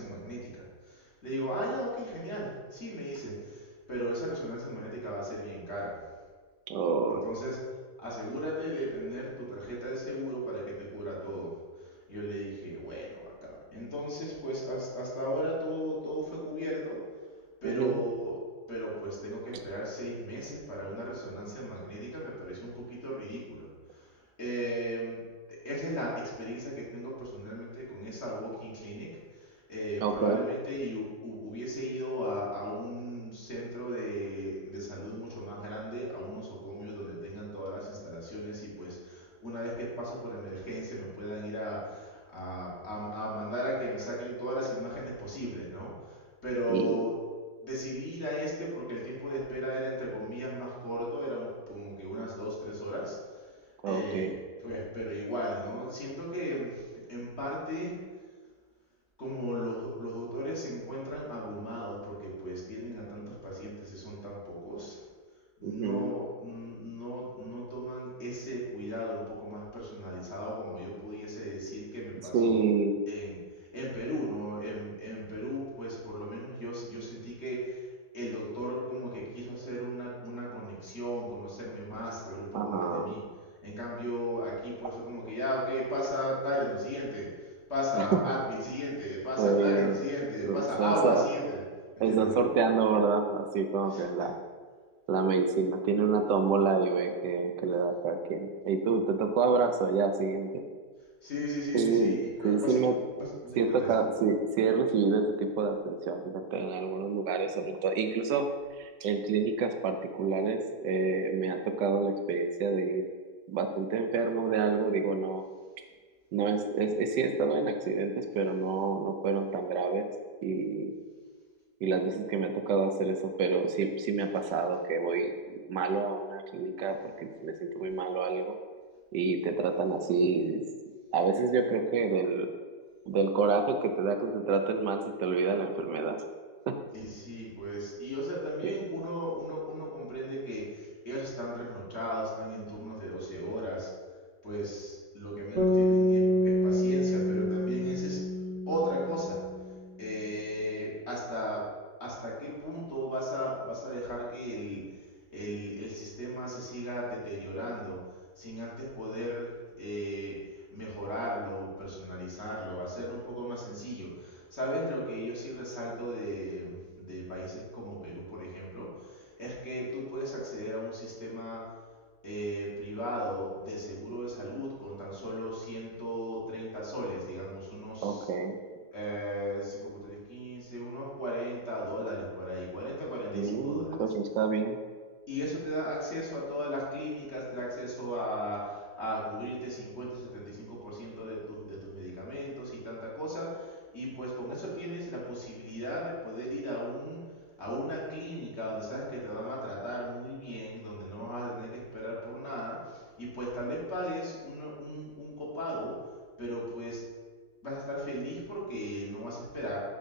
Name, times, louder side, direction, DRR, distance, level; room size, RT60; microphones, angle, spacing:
voice 1, 0.0-6.0 7.2-7.6 8.0-11.5 11.8-17.0 17.6-18.3 18.7-25.2 25.5-47.1 47.6-53.5 53.9-54.3 54.6-57.9 59.2-65.0 65.6-72.6 73.1-77.9 78.1-83.2 83.6-91.6 92.0-92.5 93.9-94.3 101.2-102.8 103.2-103.9 136.9-143.9 144.4-148.2 148.7-149.4 150.0-151.6 152.0-154.8 155.3-158.0 158.4-159.5 159.8-160.3 160.7-171.6 172.2-178.3 178.9-184.0 185.3-197.2 197.6-205.9 206.4-207.0 207.6-209.8, equal, 40° left, -6 dB, 1.6 m, -36 dB
voice 2, 6.7-7.3 17.6-18.0 30.0-30.5 46.7-47.0 53.8-54.3 65.6-66.1 72.3-73.1 82.5-83.1 87.9-88.2 89.4-90.0 90.4-91.2 92.0-94.4 95.1-100.6 101.7-102.2 102.4-103.0 103.6-108.5 108.8-113.0 113.5-115.4 116.3-120.0 120.4-120.9 121.8-128.5 129.1-130.6 131.1-132.5 133.1-136.2 136.7-136.8 138.6-138.8 178.0-178.6 183.3-184.8, right 4 dB, 80° right, 7 dB, 1.2 m, -28 dB
sound 1, 145.6-149.8, left 1 dB, 60° right, 0.4 m, -27 dB
10.5 x 3.7 x 2.6 m, 1.5 s
omnidirectional pair, 1.9 m